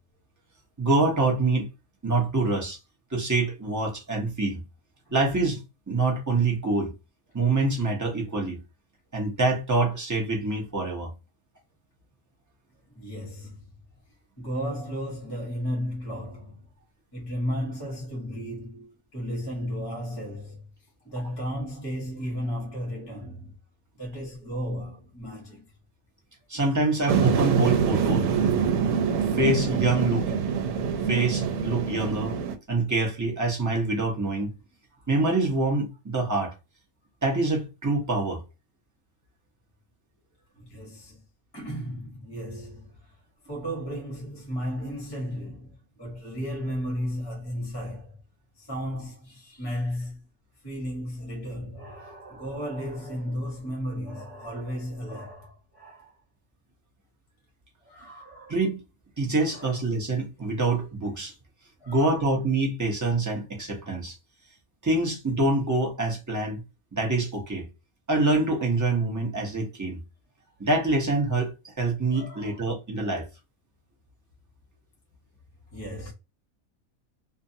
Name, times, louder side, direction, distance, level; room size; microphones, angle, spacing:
voice 1, 0.8-1.7 2.0-2.8 3.1-4.6 5.1-5.6 5.9-6.9 7.3-8.6 9.1-11.1 26.5-28.3 29.3-30.2 31.1-32.4 32.7-34.5 35.1-36.5 37.2-38.4 58.5-58.8 59.2-61.3 61.9-64.1 64.8-66.6 66.9-67.7 68.1-70.0 70.6-73.3, right 2 dB, 20° right, 0.5 m, -25 dB
voice 2, 12.9-13.7 14.4-16.7 17.1-20.6 21.0-23.6 24.0-25.7 29.0-29.1 30.1-30.2 34.9-35.1 40.6-41.2 41.5-43.2 43.4-48.2 48.5-50.2 50.6-56.1 57.8-58.6 59.5-59.9 61.8-62.4 72.1-72.6 75.7-76.1, equal, 20° left, 0.8 m, -34 dB
sound 1, 27.1-32.6, right 6 dB, 85° right, 1.1 m, -24 dB
2.5 x 2.4 x 2.7 m
omnidirectional pair, 1.5 m